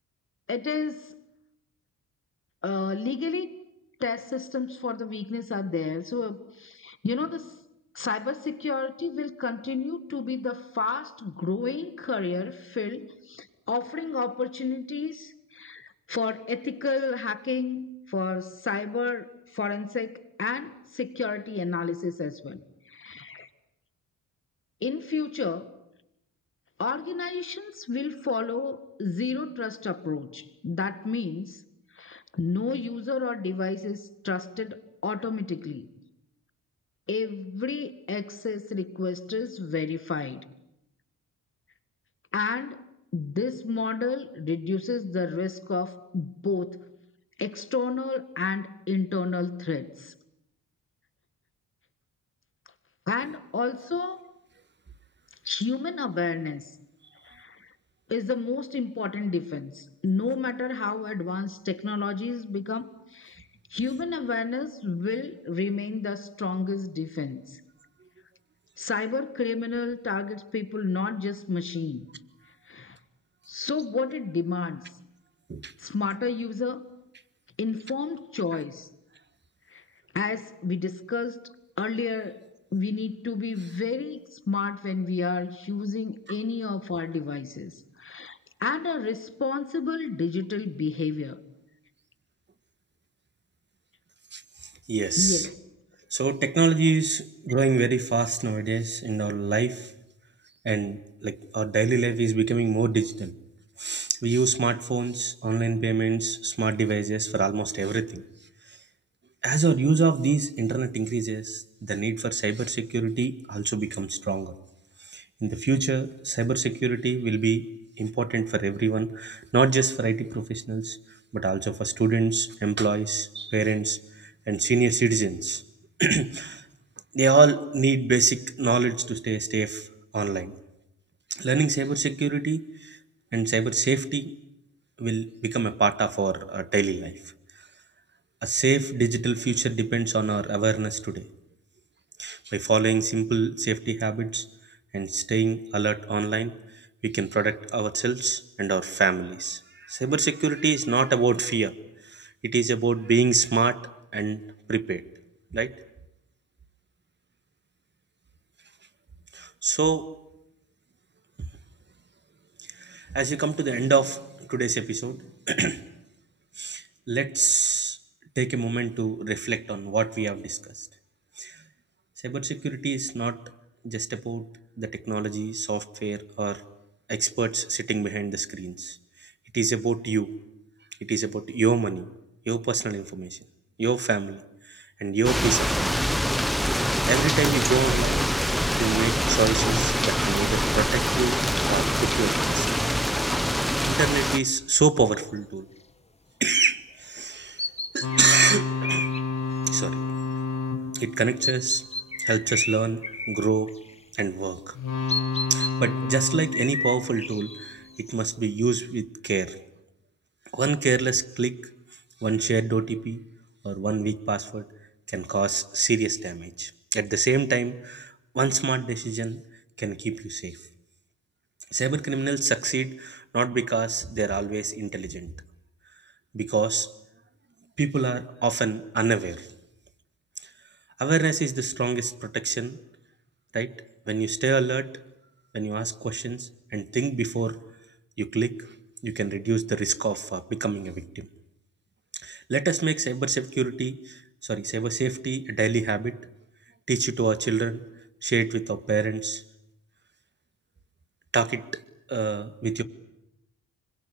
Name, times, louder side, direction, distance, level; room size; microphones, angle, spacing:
voice 1, 0.5-1.1 2.6-3.5 4.0-7.5 7.9-22.6 22.9-23.5 24.8-25.6 26.8-31.6 32.0-35.9 37.1-40.4 42.3-42.8 43.1-46.8 47.4-50.1 53.1-54.2 55.4-56.7 57.2-57.6 58.1-63.4 63.7-67.6 68.8-72.1 72.7-73.0 73.5-74.8 75.8-76.8 77.6-78.9 79.7-79.8 80.1-81.4 81.8-82.4 82.7-87.7 88.0-91.4 95.2-95.5, left 4 dB, 35° left, 2.0 m, -30 dB
voice 2, 94.9-95.5 96.1-99.9 100.6-103.3 103.8-108.2 109.4-114.5 115.1-117.6 118.0-121.0 121.3-125.6 126.0-126.6 127.1-129.9 130.1-130.5 131.3-133.0 133.3-134.3 135.0-137.2 138.4-141.2 142.2-144.5 144.9-146.5 147.0-151.7 152.1-153.8 154.1-154.4 154.7-155.0 155.5-155.7 159.3-160.1 162.8-165.8 166.6-168.0 168.4-170.9 171.4-171.6 172.2-173.4 173.8-174.5 174.8-176.6 177.1-179.0 179.5-180.3 181.0-182.0 182.5-183.4 183.8-184.4 184.7-186.0 187.1-188.3 188.8-191.4 191.7-192.7 193.8-195.7 196.4-197.6 197.9-199.1 199.7-200.0 200.9-201.8 202.2-203.7 204.1-204.8 205.5-209.6 210.5-211.6 212.2-213.2 213.6-214.7 215.1-219.4 219.8-220.6 221.7-225.3 226.3-226.9 227.8-229.5 231.0-232.8 233.5-233.7 234.1-234.9 235.5-237.6 238.2-238.7 239.0-241.3 242.1-246.2 246.9-247.8 248.2-249.4 251.3-251.8 252.1-252.8, right 4 dB, 30° right, 1.6 m, -26 dB
sound 1, 185.2-194.4, equal, ahead, 1.4 m, -24 dB
sound 2, 195.2-195.4 197.6-199.2 199.5-199.7 201.4-203.9 205.1-205.7 206.5-208.3, left 3 dB, 20° left, 2.0 m, -30 dB
sound 3, 198.0-202.4 204.8-208.0, left 4 dB, 65° left, 4.5 m, -30 dB
25.5 x 22.5 x 9.9 m
cardioid pair, 65°, 34 cm